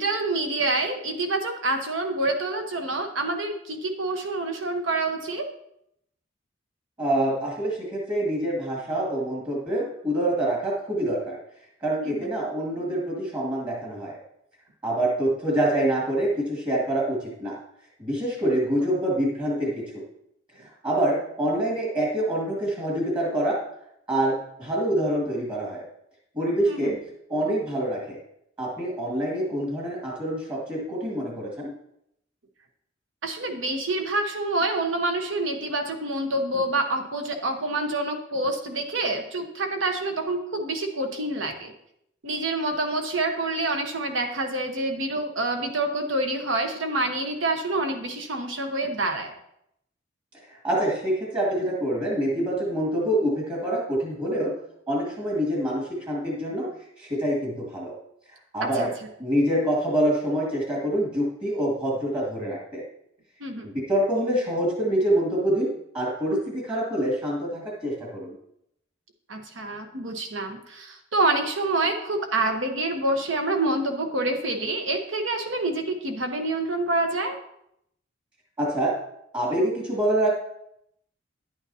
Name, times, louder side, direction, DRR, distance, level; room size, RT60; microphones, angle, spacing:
voice 1, 0.0-5.5 12.0-12.3 26.6-26.9 33.2-41.7 42.2-49.3 58.6-58.9 63.4-63.7 69.3-77.4, right 2 dB, 75° right, 5 dB, 1.1 m, -27 dB
voice 2, 7.0-11.4 11.8-14.2 14.8-17.6 18.0-19.8 20.8-23.6 24.1-25.8 26.4-26.9 27.3-28.2 28.6-31.7 50.5-54.5 54.9-56.7 57.0-57.9 58.5-58.9 59.2-62.8 63.6-68.3 78.6-78.9 79.3-80.3, right 1 dB, 30° right, -4 dB, 2.1 m, -26 dB
10.5 x 8.8 x 2.8 m, 0.76 s
head